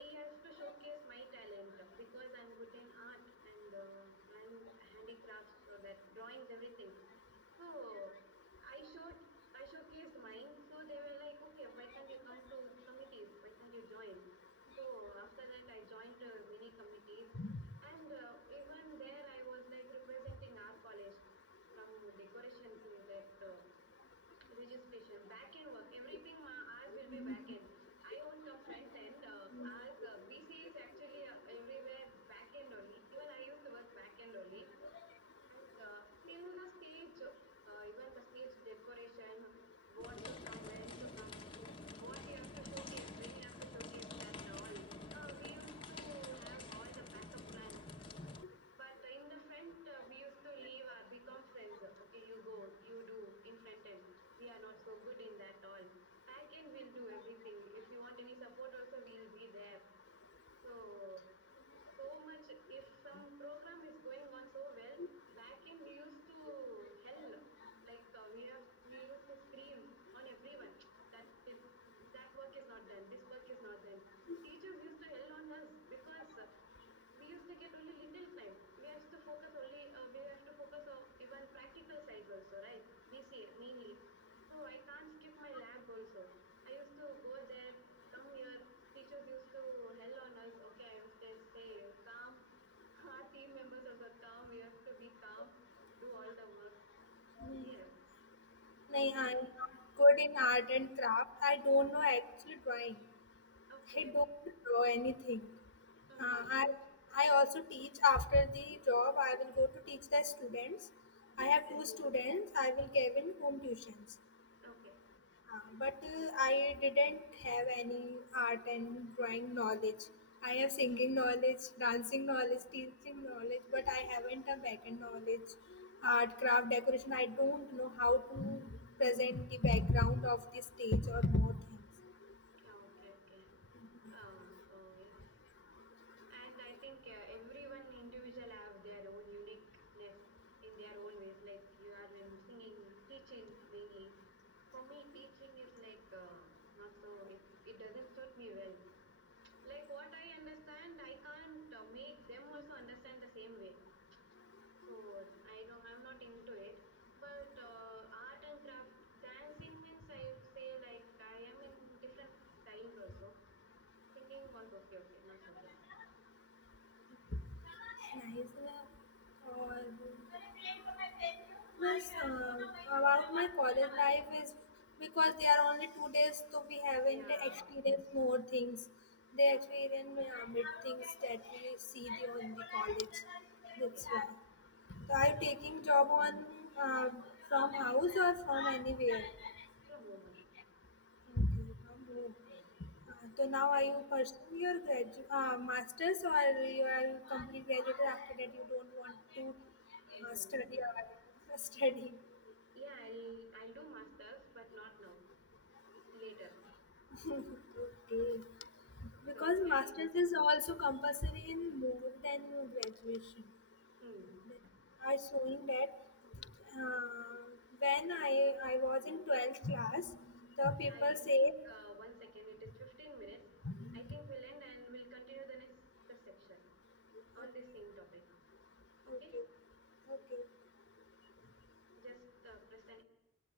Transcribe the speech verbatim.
years to showcase my talent because I'm good in art and uh, I'm handicrafts, so that drawings, everything. So I showed, I showcased mine. So they were like, okay, why can't you come to committees? Why can't you join? So after that, I joined uh, many committees, and uh, even there, I was like representing our college from decoration to that uh, registration, back end work. Everything ours will be back end. I won't come front end. Uh, ours uh, B C is actually uh, everywhere back end only. Even I used to work back end only. And, uh, in the stage, uh, even the stage decoration, what to come, where to come, what you have to showcase, when you have to showcase that and all. Uh, we used to have all the backup plans. But in the front, uh, we used to leave our become friends. Okay, you go, you do in front end. We are not so good in that all. Back end will do everything. If you want any support also, we will be there. So, so much, if some program is going on so well, back end we used to hell. Like uh, we, have, we used to scream on everyone that if that work is not done, this work is not done. Teachers used to hell on us because uh, we used to get only little time. We have to focus only, uh, we have to focus on even practical side also, right? B C A mainly. So I can't skip my lab also. I used to go there, come here. Teachers used to hell on us. Okay, I have to stay calm. Our team members also calm. We have to be calm, do all the work. Yeah. नहीं, I'm not good in art and craft. I don't know actually drawing. I Okay. don't draw anything. Uh, Okay. I I also teach after the job. I will go to teach the students. I have two Okay. students. I will give in home tuitions. Okay. Uh, but uh, I didn't have any art and drawing knowledge. I have singing knowledge, dancing knowledge, teaching knowledge, but I haven't a backend knowledge, art, craft, decoration. I don't know how to present the background of the stage or more things. Okay. Okay. Uh, so yes. And I think uh, everyone individual have their own uniqueness in their own ways. Like you are in singing, teaching mainly. For me, teaching is like uh, not so. It, it doesn't suit me well. Like what I understand, I can't uh, make them also understand the same way. So I know I'm not into it. But uh, art and craft, dancing means I would say like I am in different styles also. Singing was okay, okay, not so good. Nice. uh, और bus uh, about my college life is because they are only two days, so we haven't Yeah. experienced more things. They experience uh, mid things that we see the on the college. That's why. So are you taking job on uh, from house or from anywhere? From home only. Okay, from home. Uh, so now are you pursuing your gradu- uh, masters or you are complete graduate after that you don't want to uh, study or study? Yeah, I'll I'll do masters, but not now. Later. Okay. Because So I masters is also compulsory in more than graduation. hmm. Then I showing that uh, when I I was in twelfth class, the people I say think uh, one second. It is fifteen minutes. I think we'll end and we'll continue the next section on this okay, same topic. Okay. okay, okay. Just uh, press any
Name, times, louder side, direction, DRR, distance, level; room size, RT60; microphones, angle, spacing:
voice 1, 0.0-7.0 7.6-8.2 8.6-9.2 9.5-14.2 14.8-17.3 17.8-21.2 21.8-23.7 24.4-34.7 35.5-37.4 37.7-39.5 39.9-41.5 42.0-47.9 48.7-54.1 54.4-55.9 56.3-59.8 60.6-61.3 61.7-65.0 65.3-67.4 67.8-69.9 70.1-74.0 74.4-76.5 77.1-84.0 84.5-86.3 86.6-87.8 88.1-88.7 88.9-92.4 92.9-95.5 96.0-96.8 97.6-98.0 99.1-99.5 103.7-104.2 106.1-106.5 114.6-115.0 122.5-122.6 132.6-133.5 134.1-135.2 136.3-139.6 139.9-140.2 140.6-144.2 144.7-148.8 149.4-153.8 154.9-156.8 157.1-162.4 162.6-163.3 164.1-165.7 177.0-177.6 183.9-184.1 185.6-185.9 189.9-190.4 192.4-192.7 193.7-193.9 200.0-200.7 202.7-205.2 206.1-206.6 209.3-210.0 214.0-214.9 220.9-223.5 223.9-225.7 226.1-226.6 227.3-228.3 229.1-229.4 232.0-233.0, right 2 dB, 70° right, 7 dB, 5.0 m, -52 dB
sound 1, 40.0-48.4, left 3 dB, 25° left, 1.2 m, -50 dB
voice 2, 98.9-99.5 100.0-102.9 104.0-104.2 104.7-105.5 106.2-106.7 107.1-110.8 111.4-113.8 115.5-119.9 120.4-125.4 126.0-128.6 129.0-130.4 130.8-131.5 167.8-168.8 169.4-170.2 170.4-171.3 171.8-174.5 175.0-178.8 179.3-183.4 183.6-184.3 185.0-187.2 187.5-189.3 191.3-191.7 192.1-192.3 193.4-199.5 200.2-201.1 201.5-202.1 207.2-208.4 209.2-213.2 215.0-215.9 216.7-217.4 217.8-220.0 220.6-221.5 223.6-224.0 229.1-229.4 230.1-230.4, left 3 dB, 65° left, 11 dB, 1.3 m, -34 dB
27.0 x 23.5 x 8.7 m, 0.91 s
head